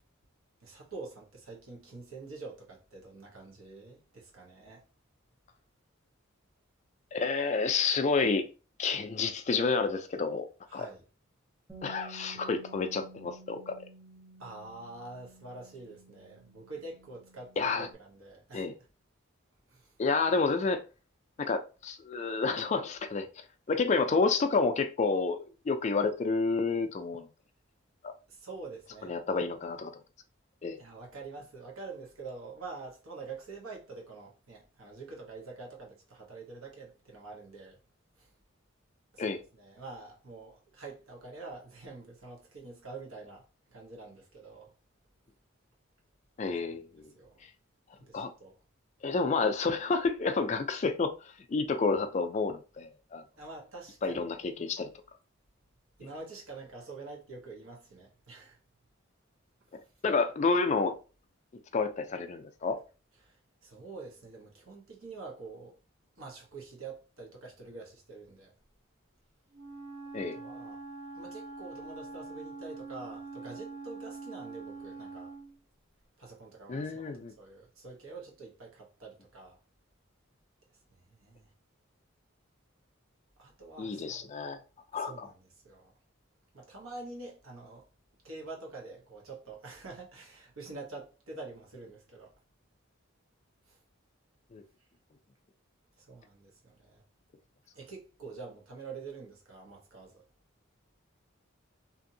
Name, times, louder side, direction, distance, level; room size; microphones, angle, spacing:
voice 1, 0.6-4.8 10.7-11.0 14.4-18.9 19.7-19.9 28.3-29.2 30.8-37.8 38.2-38.3 39.1-44.7 47.1-47.4 48.0-48.6 53.4-54.2 56.0-58.6 63.2-65.8 66.2-68.5 70.1-70.8 71.1-75.3 76.2-79.6 80.9-81.5 83.4-84.3 84.9-85.9 86.5-87.9 88.2-92.3 93.7-93.8 96.0-97.0 97.7-100.2, right 3 dB, 85° right, 1.0 m, -46 dB
voice 2, 7.1-8.5 8.8-10.5 10.7-10.9 11.8-13.7 17.6-17.9 18.5-18.7 20.0-20.8 21.4-23.3 23.7-27.3 28.0-28.1 29.0-29.9 30.6-30.8 39.2-39.4 46.4-47.0 48.1-48.3 49.0-53.2 54.0-54.9 60.0-60.9 61.7-62.8 70.1-70.4 76.7-77.3 83.8-84.6 84.9-85.3 94.5-94.6, left 4 dB, 35° left, 0.3 m, -29 dB
Bass guitar, 11.7-17.9, right 2 dB, 10° right, 0.7 m, -53 dB
Wind instrument woodwind instrument, 69.5-75.6, right 3 dB, 50° right, 0.7 m, -44 dB
2.8 x 2.6 x 2.6 m
head